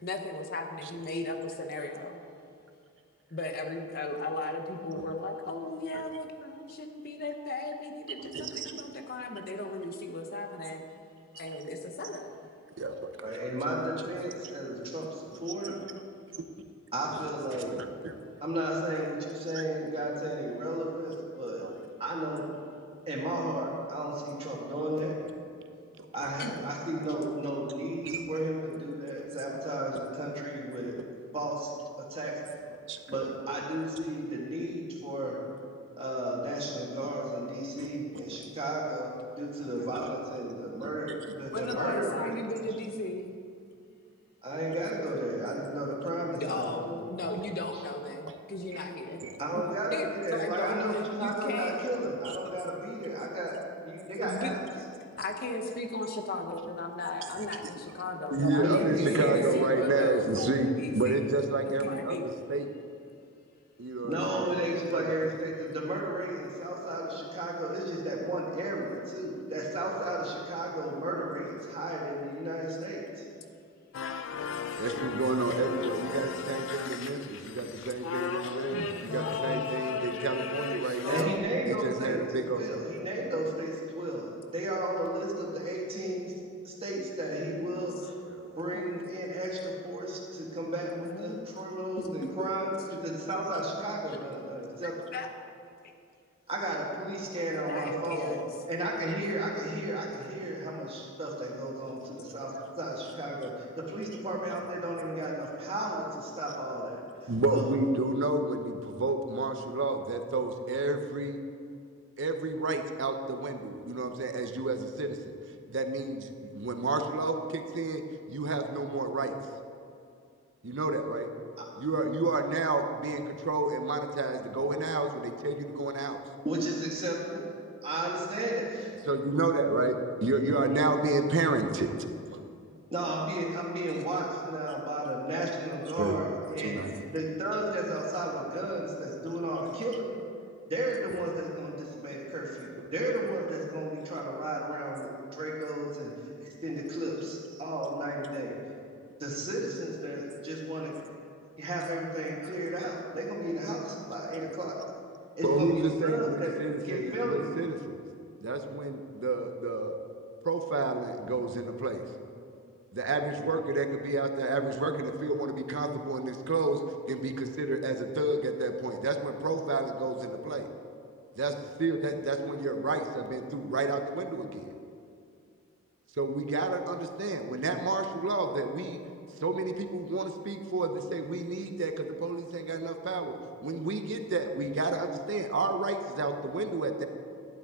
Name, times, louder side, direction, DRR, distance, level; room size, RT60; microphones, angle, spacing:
voice 1, 0.0-2.2 3.3-10.8 11.4-12.3 26.4-26.6 39.7-39.9 41.5-43.3 46.4-49.2 49.9-51.9 54.2-54.8 55.2-61.4 61.8-62.2 78.7-79.7 86.9-87.8 88.7-88.9 90.9-91.4 92.0-92.1 92.6-92.8 94.1-94.2 95.1-95.3 95.8-95.9 97.6-98.5, left 2 dB, 45° left, 5 dB, 0.9 m, -36 dB
voice 2, 8.3-8.8 12.8-13.3 15.3-15.8 17.1-17.2 17.5-18.2 19.0-19.1 19.5-19.6 21.6-21.7 26.0-26.3 26.6-26.7 28.0-28.2 32.9-33.3 37.8-37.9 39.9-40.0 48.7-48.8 49.2-49.4 52.2-52.4 57.2-57.3 58.3-62.7 63.8-65.4 74.8-81.3 81.6-82.9 88.3-88.6 101.9-102.0 107.3-111.4 112.2-115.3 115.7-118.0 118.3-119.3 120.6-121.3 121.8-126.2 129.1-131.9 132.3-132.4 136.0-136.2 136.6-136.9 142.8-142.9 155.4-158.0 158.4-160.0 160.4-162.0 162.9-166.8 167.1-170.7 171.4-174.7 176.2-179.0 179.4-183.3 183.6-187.1, right 2 dB, 65° right, 7 dB, 0.8 m, -30 dB
voice 3, 13.2-15.8 16.9-17.7 18.4-21.6 22.0-22.5 23.1-25.2 26.1-31.0 31.3-31.7 32.1-32.4 33.1-35.4 36.0-42.3 44.4-47.0 47.7-47.8 49.4-53.6 53.8-54.6 58.6-59.5 64.0-73.3 81.1-86.3 86.6-88.1 88.6-94.9 96.5-98.3 98.7-107.7 126.4-127.4 127.8-129.0 132.9-136.8 137.1-140.1 140.7-146.1 146.4-148.5 149.2-150.9 151.6-154.8 155.4-156.5 156.8-157.5, right 1 dB, 30° right, -3 dB, 1.7 m, -34 dB
sound 1, 73.9-81.4, left 5 dB, 70° left, 0.4 m, -35 dB
11.5 x 11.5 x 3.6 m, 2.3 s
head